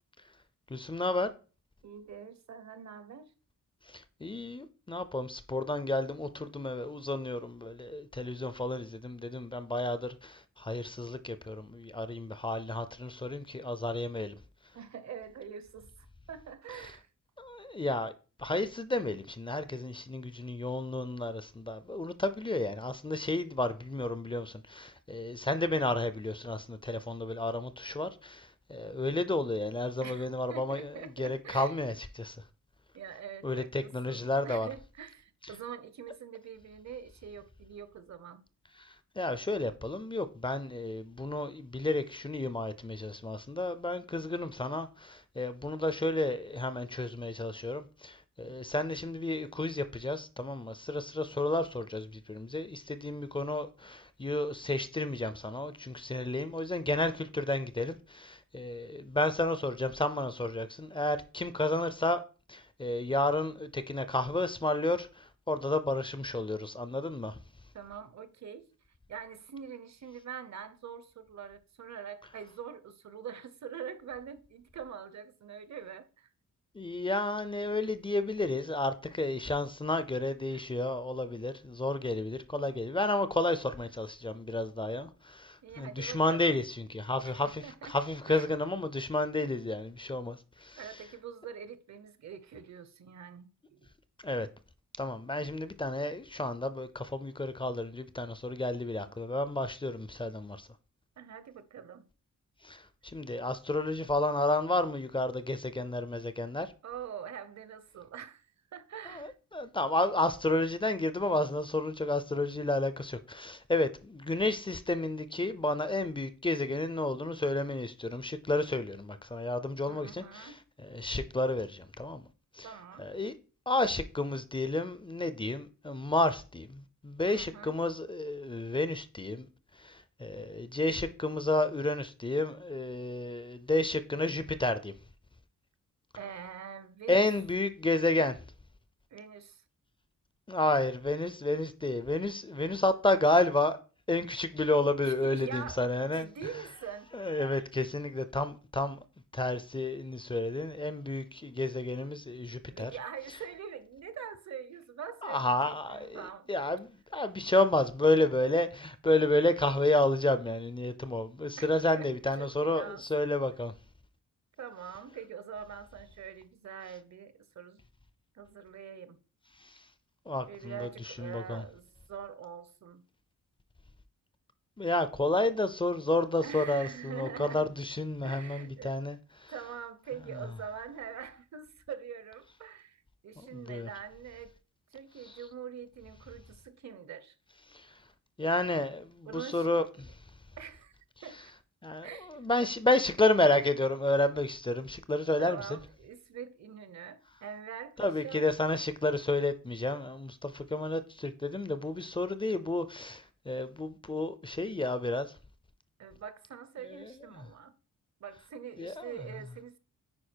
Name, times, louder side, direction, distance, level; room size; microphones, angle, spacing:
voice 1, 0.7-1.3 3.9-14.4 17.4-18.1 18.4-32.4 33.4-34.7 39.2-62.2 62.5-67.4 76.7-91.0 94.2-94.5 95.0-100.7 102.6-102.8 103.1-106.7 109.1-120.5 120.8-122.2 122.5-122.7 123.0-123.3 123.7-129.5 129.8-134.9 137.1-138.4 140.5-143.8 144.1-146.3 147.1-149.0 149.3-152.9 155.2-163.7 169.6-169.8 170.3-171.6 174.8-179.5 183.5-183.9 187.7-187.9 188.4-189.8 191.8-195.6 198.0-205.3 206.9-207.1 207.3-207.5 208.8-209.1, left 2 dB, 15° left, 0.4 m, -31 dB
voice 2, 1.8-3.3 14.7-17.1 30.0-31.8 32.9-38.4 67.7-68.7 69.1-76.3 80.5-80.6 85.6-86.6 87.2-88.0 88.3-88.5 90.8-93.8 101.2-102.1 106.8-108.5 108.7-109.3 119.9-120.6 122.6-123.1 127.3-127.7 136.2-137.3 139.1-139.6 145.0-147.1 152.6-156.5 161.6-163.3 164.6-167.8 168.3-169.2 170.5-173.0 176.4-177.7 178.2-179.0 179.5-184.5 184.9-187.3 189.3-189.7 190.6-191.0 191.2-191.4 192.0-192.4 195.4-198.4 206.0-207.7 208.2-209.8, right 8 dB, 55° right, 0.8 m, -44 dB
9.7 x 4.8 x 4.5 m
wide cardioid pair, 175°, 34 cm